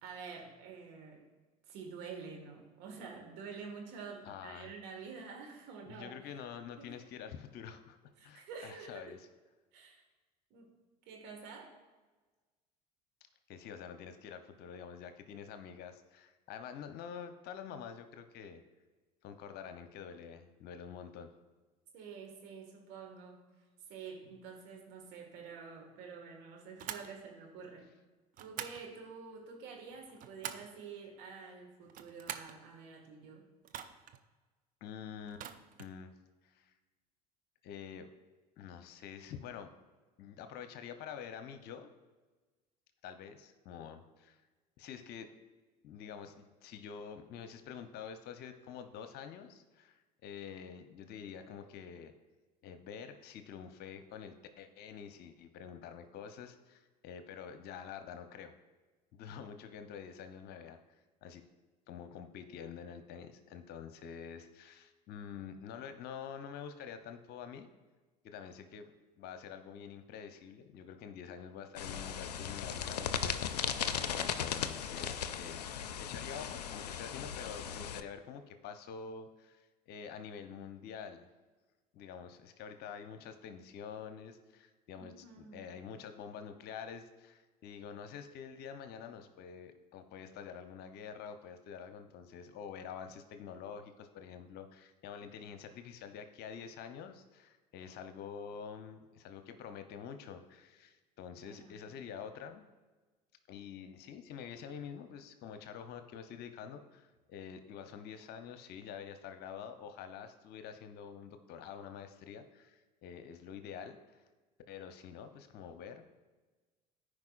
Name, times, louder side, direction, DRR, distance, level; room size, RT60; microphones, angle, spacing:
voice 1, 0.0-1.2 1.7-6.4 6.8-6.9 8.2-9.2 9.7-10.0 10.5-10.7 11.1-11.7 21.9-23.4 23.9-27.9 28.4-33.5 84.9-85.6 101.4-101.8, right 5 dB, 60° right, 1 dB, 1.8 m, -48 dB
voice 2, 4.3-4.7 5.9-8.0 8.2-9.2 13.5-18.6 19.2-21.3 34.8-35.5 35.8-36.1 36.4-36.7 37.6-38.1 38.6-39.7 40.2-41.9 43.0-44.4 44.8-45.3 45.8-52.1 52.6-58.5 59.1-60.8 61.2-61.4 61.9-67.7 68.2-75.6 76.0-81.3 81.9-85.2 85.5-102.7 103.5-114.0 114.7-116.1, left 7 dB, 55° left, 8 dB, 0.8 m, -47 dB
sound 1, 26.8-27.1 28.3-28.8 29.9-30.7 31.8-32.6 33.6-34.2 35.3-35.9, right 9 dB, 45° right, 0.6 m, -44 dB
sound 2, 71.8-78.0, left 8 dB, 85° left, 0.4 m, -37 dB
14.0 x 5.0 x 2.5 m, 1.3 s
hypercardioid pair, 65°, 20 cm